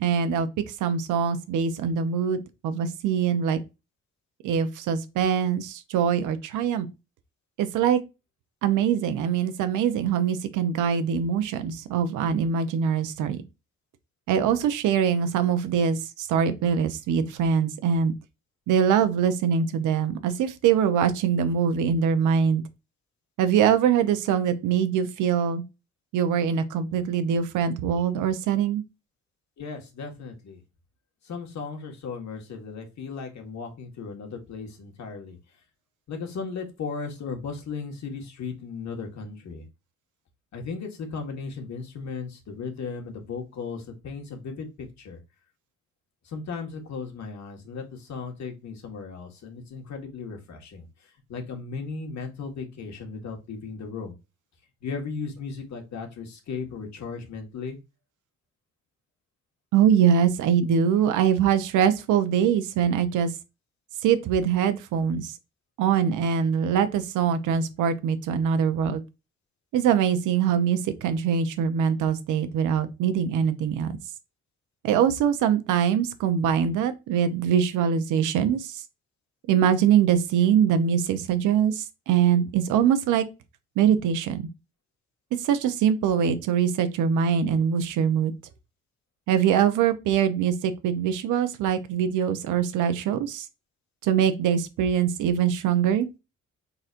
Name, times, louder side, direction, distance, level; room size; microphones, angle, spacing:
voice 1, 0.0-3.6 4.4-6.9 7.6-8.0 8.6-13.4 14.3-18.1 18.7-22.6 23.4-25.6 26.1-28.8 59.7-63.3 64.0-65.3 65.8-69.0 69.7-74.0 74.8-78.8 79.5-83.3 83.8-84.5 85.4-88.3 89.3-93.5 94.0-96.1, right 8 dB, 80° right, 0.8 m, -23 dB
voice 2, 29.6-30.6 31.2-35.6 36.1-39.7 40.5-45.2 46.2-54.2 54.8-57.8, left 5 dB, 65° left, 1.6 m, -36 dB
4.2 x 4.0 x 2.5 m
supercardioid pair, 60°, 30 cm